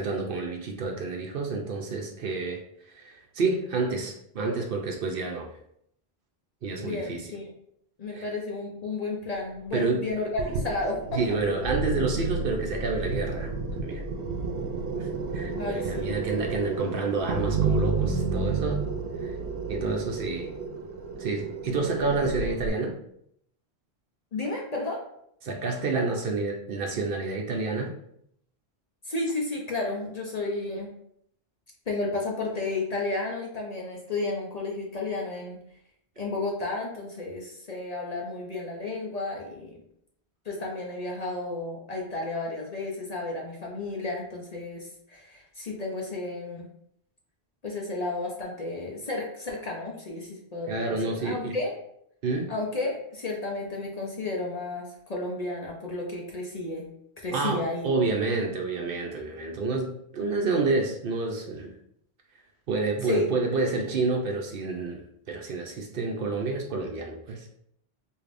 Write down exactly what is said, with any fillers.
Tratando con el bichito de tener hijos, entonces, eh, sí, antes, antes porque después ya no, ya es muy Bien, difícil. sí. Me parece un, un buen plan, Pero, buen, bien organizado. sí, bueno, antes de los hijos, pero que se acabe la guerra. Mira, Ay, mira, mira sí. que, anda, que andan comprando armas como locos, todo eso, y todo eso sí, sí. ¿Y tú has sacado la nacionalidad italiana? Dime, perdón. ¿Sacaste la nacionalidad, nacionalidad italiana? Sí, sí, sí, claro. Yo soy, tengo el pasaporte italiano y también estudié en un colegio italiano en, en Bogotá, entonces sé hablar muy bien la lengua y pues también he viajado a Italia varias veces a ver a mi familia, entonces sí tengo ese, pues ese lado bastante cer- cercano, sí, sí se podría Claro, no, decir. sí. Aunque, ¿Mm? aunque ciertamente me considero más colombiana por lo que crecí, crecí Ah, ahí. obviamente, obviamente, obviamente. Uno es, uno es de donde es, no es, mm, puede, puede, Sí. puede, puede ser chino, pero sin, pero si naciste en Colombia, es colombiano, pues.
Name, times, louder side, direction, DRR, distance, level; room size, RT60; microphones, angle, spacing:
voice 1, 0.0-2.6 2.9-5.5 6.6-7.2 8.1-8.3 9.7-10.1 11.1-13.5 13.8-14.0 15.0-18.9 19.2-19.3 19.7-20.5 21.2-23.0 25.4-27.9 50.7-51.6 52.2-52.5 57.3-61.7 62.7-65.0 65.3-67.5, right 3 dB, 60° right, 2 dB, 0.8 m, -29 dB
voice 2, 6.8-7.5 8.0-11.2 15.5-16.2 24.3-25.0 29.0-30.9 31.9-35.6 36.2-39.8 40.5-46.7 47.6-51.8 52.5-56.9 57.2-57.9 63.0-63.3, left 2 dB, 45° left, -1 dB, 0.6 m, -32 dB
sound 1, 10.4-22.7, right 4 dB, 90° right, 0.9 m, -31 dB
4.9 x 2.6 x 2.5 m, 0.72 s
omnidirectional pair, 1.1 m